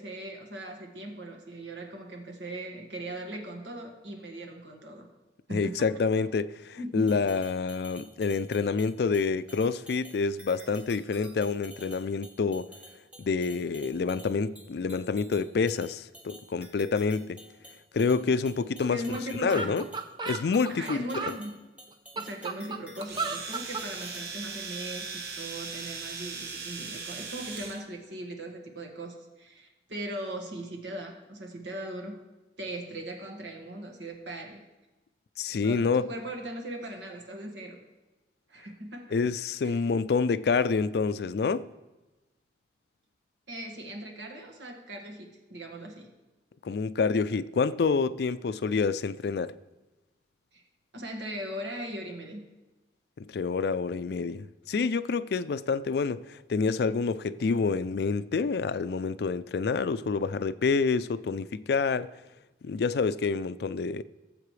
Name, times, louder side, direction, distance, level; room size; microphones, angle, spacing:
voice 1, 0.0-5.1 5.5-5.9 6.8-7.2 18.9-19.8 20.7-21.5 22.2-32.2 32.6-34.6 35.6-37.8 38.5-39.2 39.6-39.8 43.5-46.1 50.5-50.6 50.9-52.4, right 1 dB, 85° right, 1.8 m, -39 dB
voice 2, 5.5-12.7 13.2-17.4 17.9-19.0 19.4-19.8 20.3-21.0 35.4-36.1 39.1-41.7 46.6-49.5 53.2-62.1 62.6-64.0, left 4 dB, 65° left, 0.4 m, -28 dB
sound 1, 7.0-24.3, equal, 10° right, 1.1 m, -52 dB
sound 2, 18.8-18.9 19.1-19.2 19.5-21.4 21.9-23.9, right 3 dB, 25° right, 0.6 m, -34 dB
Domestic sounds home sounds, 23.0-27.9, right 4 dB, 60° right, 1.1 m, -39 dB
18.0 x 7.6 x 3.2 m
head